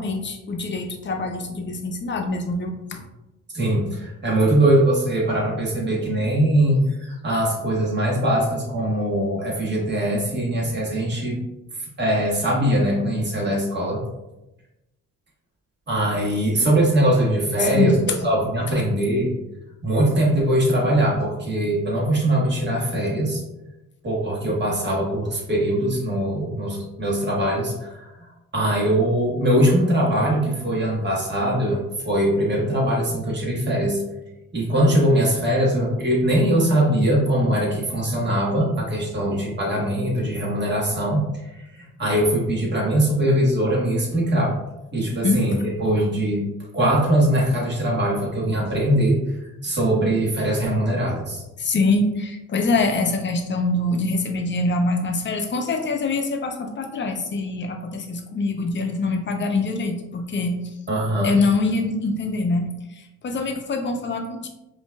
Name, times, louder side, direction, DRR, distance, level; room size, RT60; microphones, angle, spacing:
voice 1, 0.0-3.0 17.6-18.2 45.1-45.4 51.6-60.6 61.2-64.5, left 3 dB, 40° left, 3 dB, 0.6 m, -24 dB
voice 2, 3.5-11.4 12.0-14.0 15.9-17.9 18.2-19.3 19.8-23.4 24.0-28.1 28.5-34.0 34.5-41.2 41.7-44.5 44.9-46.4 46.7-49.2 49.6-51.4 60.9-61.3, right 1 dB, 35° right, -3 dB, 1.4 m, -21 dB
5.0 x 2.5 x 2.2 m, 0.97 s
cardioid pair, 90°, 30 cm